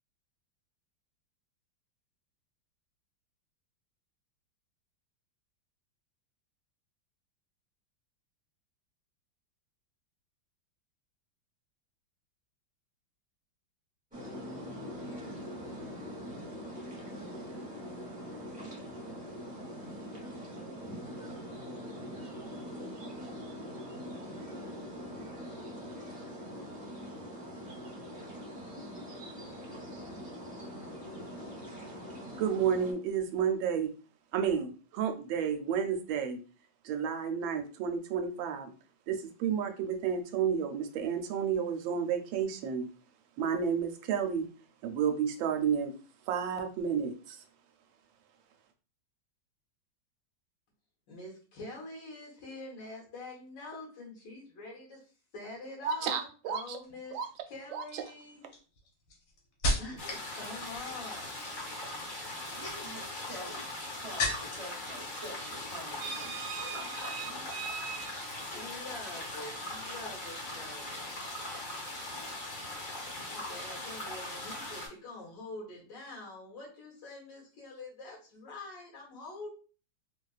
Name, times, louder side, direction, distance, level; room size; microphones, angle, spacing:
sound 1, 14.1-32.9, equal, 10° right, 0.5 m, -43 dB
voice 1, 32.4-33.9 34.3-36.4 36.8-38.7 39.1-42.9 43.4-44.5 44.8-45.9 46.3-47.4 55.8-56.8 57.1-57.3 57.7-58.0 66.0-68.1, right 7 dB, 90° right, 1.3 m, -31 dB
voice 2, 51.1-55.0 55.3-58.5 59.8-61.3 66.9-67.1 67.5-71.1 72.9-79.5, left 2 dB, 70° left, 1.9 m, -46 dB
sound 2, 56.8-57.2 57.9-60.3 60.6-61.1 62.3-64.7 65.1-65.7 66.0-66.2, left 2 dB, 90° left, 1.7 m, -36 dB
sound 3, 60.0-74.9, left 1 dB, 45° left, 0.6 m, -40 dB
voice 3, 62.5-67.5, equal, 65° right, 0.3 m, -47 dB
4.1 x 2.3 x 2.3 m
omnidirectional pair, 2.1 m